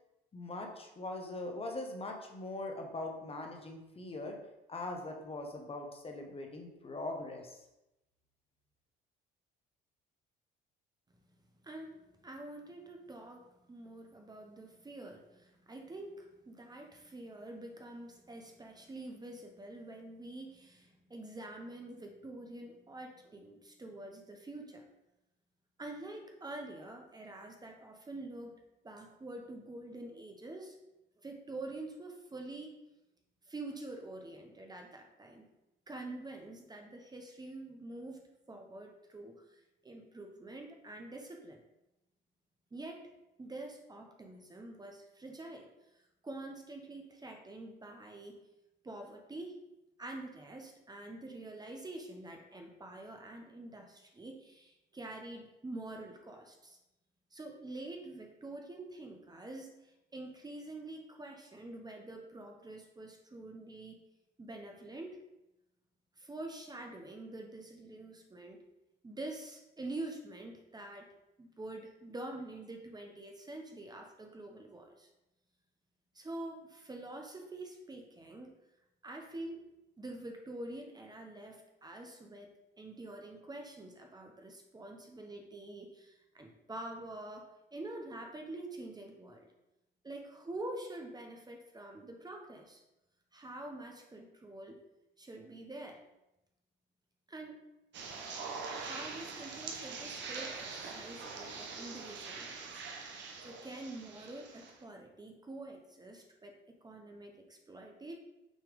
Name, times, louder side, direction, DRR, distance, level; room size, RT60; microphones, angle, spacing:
voice 1, 0.3-4.4 4.7-7.6, left 2 dB, 30° left, 2 dB, 1.2 m, -41 dB
voice 2, 11.6-24.8 25.8-28.6 28.8-30.8 31.2-32.8 33.4-35.5 35.9-41.6 42.7-43.1 43.4-48.4 48.8-49.6 50.0-56.8 57.3-64.0 64.4-65.2 66.2-68.6 69.0-71.1 71.4-75.1 76.1-78.5 79.0-79.6 80.0-82.5 82.8-89.5 90.0-92.8 93.3-94.8 95.2-96.0 97.3-97.6 98.8-102.8 103.4-108.1, right 2 dB, 20° right, 2 dB, 0.9 m, -46 dB
sound 1, 97.9-104.7, right 4 dB, 60° right, 1.2 m, -43 dB
6.3 x 3.4 x 5.1 m, 0.92 s
cardioid pair, 95°, 21 cm